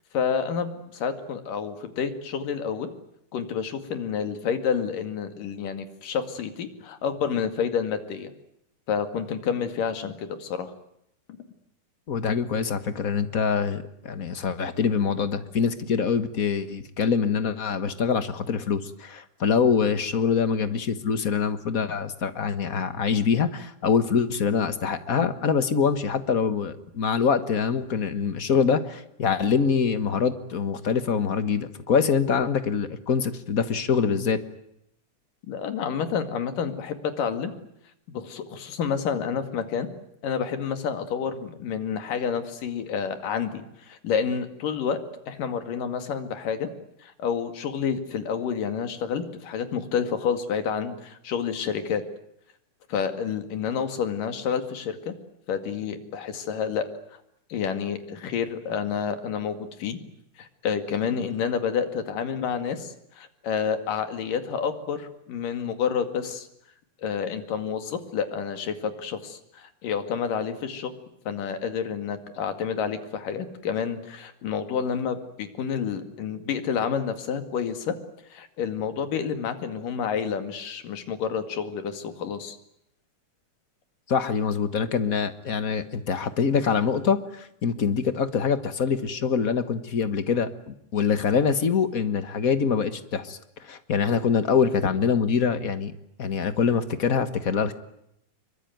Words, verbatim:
فأنا ساعات ك أو في بداية شغلي الأول، كنت باشوف إن الفايدة ال إن ال يعني في شخصيتي أكبر من الفايدة المادية، فكنت مكمّل فيها عشان كده بصراحة. وده حاجة كويسة على فكرة ان انت يعني صرحت لي بالموضوع ده. في ناس كتير قوي بتتكلم ان انا بشتغل عشان خاطر الفلوس، فلو الشغل ده ما جابليش الفلوس اللي انا المفروض أست... يعني اعيش بيها او الفلوس اللي انا استحقها، انا بسيبه وامشي. حتى لو مع الوقت انا ممكن الشغل ده يعلمني مهارات مختلفة ومهارات جديدة. فكويس ان انت عندك الكونسبت ده في الشغل بالذات. لأ أنا عامةً عامةً باحب أتعلّم، بخص خصوصًا مثلًا أنا في مكان أنا باحب مثلًا أطوّر من حاجة نَفْسي آآ عندي، لإن طول الوقت إحنا مرّينا مثلًا بحاجة أو شغلي في الأول يعني أنا اشتغلت في حاجات مختلفة خالص بعيدة عن شغل الشركات. فال إن أنا أوصل إن أنا أشتغل في شركة، فدي باحسّها لأ، يعني خير أنا أنا موجود فيه. آآ كمان إن أنا بدأت أتعامل مع ناس آآ عقلياتها أكبر من مجرّد بس آآ أنت موظّف، لأ أنا شايفك شخص يُعتمد عليه في الشغل، فأنا قادر إنّك أعتمد عليك في حاجات. كمان الموضوع لمّا بيكون ال إن بيئة العمل نَفْسها كويسة، الموضوع بيقلب معاك إن هم عيلة مش مش مجرّد شغل بس وخلاص. صح، دي مظبوط. انا كان يعني انت حطيت ايدك على نقطه، يمكن دي كانت اكتر حاجه بتحصل لي في الشغل اللي انا كنت فيه قبل كده، واللي خلاني اسيبه ان الحاجات دي ما بقتش تحصل. يعني احنا كنا الاول كانت عندنا مديره، يعني يعني انا كل ما افتكرها افتكر لها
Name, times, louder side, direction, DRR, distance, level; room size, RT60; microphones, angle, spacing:
voice 1, 0.1-2.9 3.3-8.3 8.9-10.7 11.3-11.4 35.5-37.5 38.1-39.9 40.2-45.0 45.3-46.7 47.0-52.0 52.9-55.2 55.5-56.9 57.5-60.0 60.4-66.5 67.0-70.9 71.3-77.9 78.3-82.6, left 7 dB, 90° left, 8 dB, 3.9 m, -29 dB
voice 2, 12.1-34.4 84.1-95.9 96.2-97.7, left 6 dB, 50° left, 11 dB, 1.0 m, -24 dB
26.0 x 23.5 x 9.4 m, 0.77 s
omnidirectional pair, 3.7 m